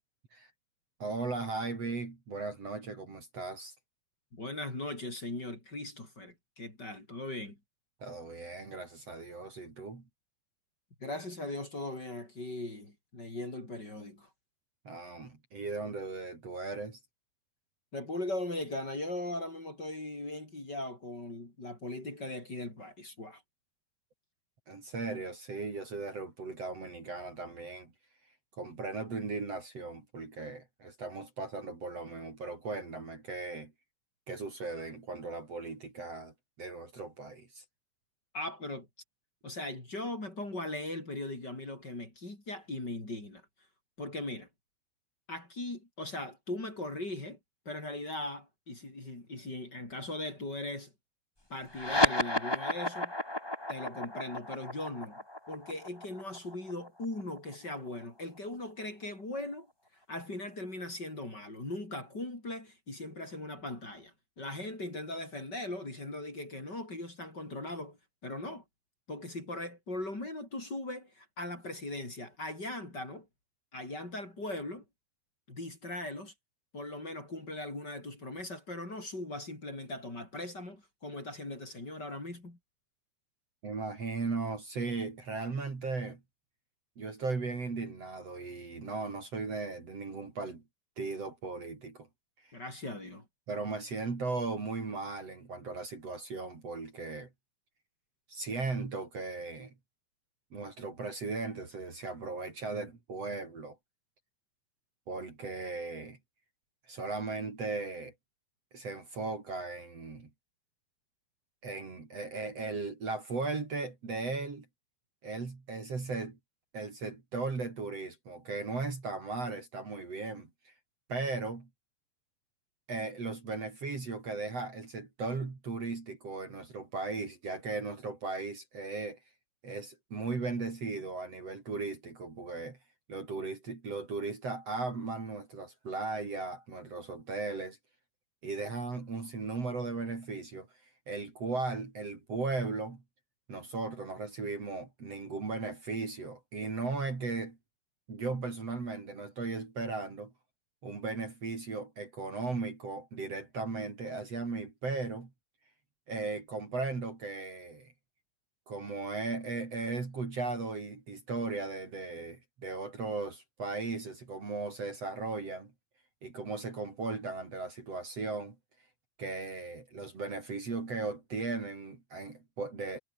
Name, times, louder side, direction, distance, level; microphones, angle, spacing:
voice 1, 1.0-3.7 8.0-10.0 14.8-17.0 24.7-27.9 28.6-33.7 34.3-37.6 83.6-86.2 87.0-90.6 91.0-92.1 92.4-92.5 93.5-97.3 98.3-99.7 100.5-103.8 105.1-106.2 106.9-108.1 108.7-110.3 111.6-114.6 115.2-116.4 116.7-120.7 121.1-121.7 122.9-129.2 129.6-132.8 133.1-137.8 138.4-140.7 141.1-143.0 143.5-147.6 148.1-150.3 150.8-155.3 156.1-157.9 158.7-165.7 166.2-168.6 169.2-173.0, right 3 dB, 40° right, 4.8 m, -37 dB
voice 2, 4.3-7.6 11.0-14.3 17.9-23.4 38.3-38.9 39.4-43.4 44.0-44.5 45.3-47.4 47.7-50.9 51.5-53.1 53.7-59.7 60.1-68.0 68.2-68.6 69.1-73.3 73.7-74.8 75.5-76.3 76.7-82.6 92.5-93.3, left 1 dB, 25° left, 6.2 m, -39 dB
sound 1, 51.7-58.5, left 1 dB, 5° left, 3.1 m, -33 dB
omnidirectional pair, 4.5 m